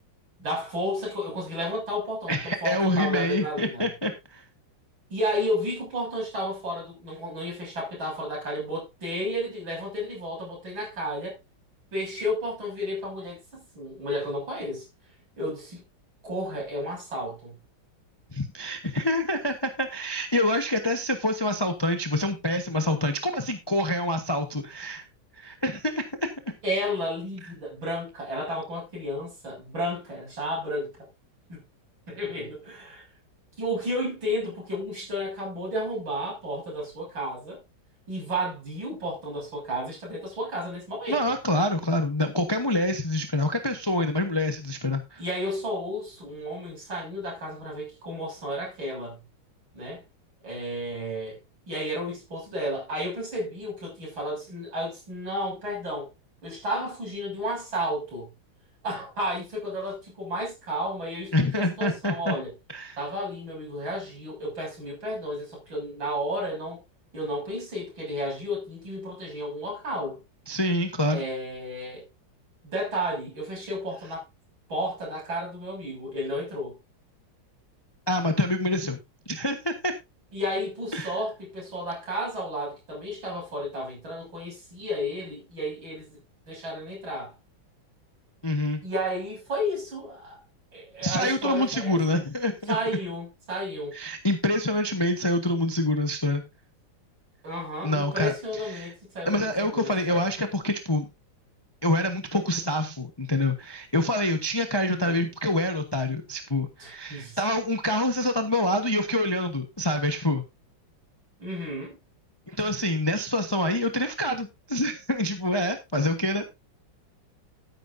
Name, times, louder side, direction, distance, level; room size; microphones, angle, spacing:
voice 1, 0.4-3.9 5.1-11.4 11.9-14.9 15.4-15.8 16.2-17.6 26.6-30.9 31.5-31.6 32.1-33.1 33.6-37.6 38.1-41.2 45.2-49.2 49.7-50.0 50.4-51.4 51.7-56.1 56.4-58.3 58.8-62.5 63.0-66.8 67.1-70.2 71.1-72.0 72.6-74.2 74.7-76.8 80.3-86.2 86.5-87.3 88.8-90.4 90.7-92.2 92.7-94.0 97.4-100.3 104.8-105.2 106.8-107.4 111.4-112.0, equal, 65° right, 7.7 m, -32 dB
voice 2, 2.3-4.4 18.3-25.1 25.4-26.3 41.1-45.2 61.3-62.3 62.7-63.0 70.5-71.2 78.1-79.0 79.3-79.9 80.9-81.1 88.4-88.8 91.0-92.8 93.9-96.4 97.8-98.9 99.2-101.1 101.8-110.4 112.5-116.5, left 1 dB, 15° left, 0.9 m, -26 dB
13.0 x 9.9 x 2.7 m
omnidirectional pair, 2.3 m